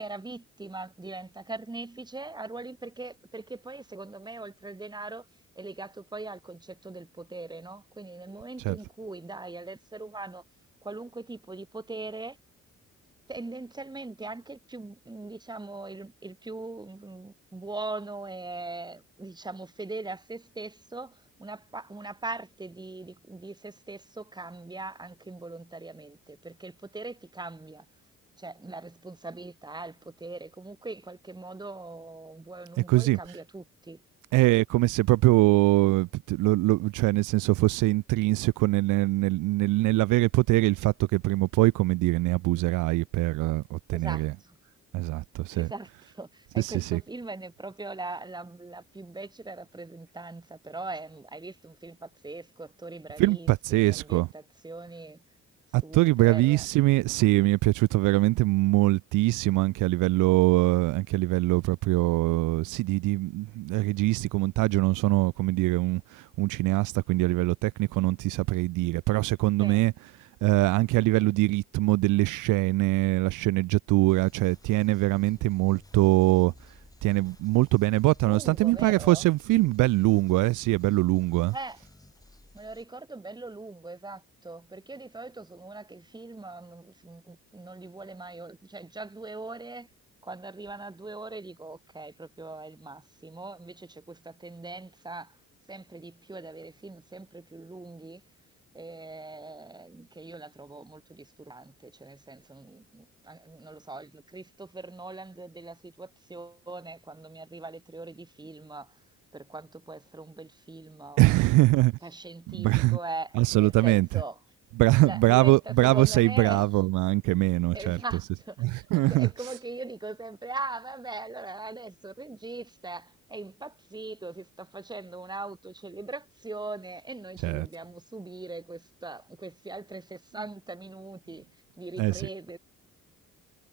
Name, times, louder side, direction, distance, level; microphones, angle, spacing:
voice 1, 0.0-5.3 5.6-10.4 10.8-12.4 13.3-27.9 28.4-34.0 43.9-44.6 45.5-55.2 55.8-56.7 69.6-69.9 78.2-79.2 81.5-81.8 82.5-89.9 90.2-95.4 95.7-98.2 98.7-109.0 109.3-111.5 112.0-114.4 115.0-116.7 117.7-131.4 131.8-132.6, right 2 dB, 15° right, 1.7 m, -41 dB
voice 2, 32.9-33.2 34.3-44.4 44.9-45.7 46.6-47.0 53.2-54.3 55.7-69.9 70.4-76.5 77.0-81.6 111.2-111.9 112.5-113.0 113.3-114.2 114.7-119.6 127.4-127.7 132.0-132.3, right 19 dB, 90° right, 0.7 m, -23 dB
sound 1, 74.1-82.8, left 2 dB, 10° left, 6.0 m, -55 dB
cardioid pair, 90°, 30 cm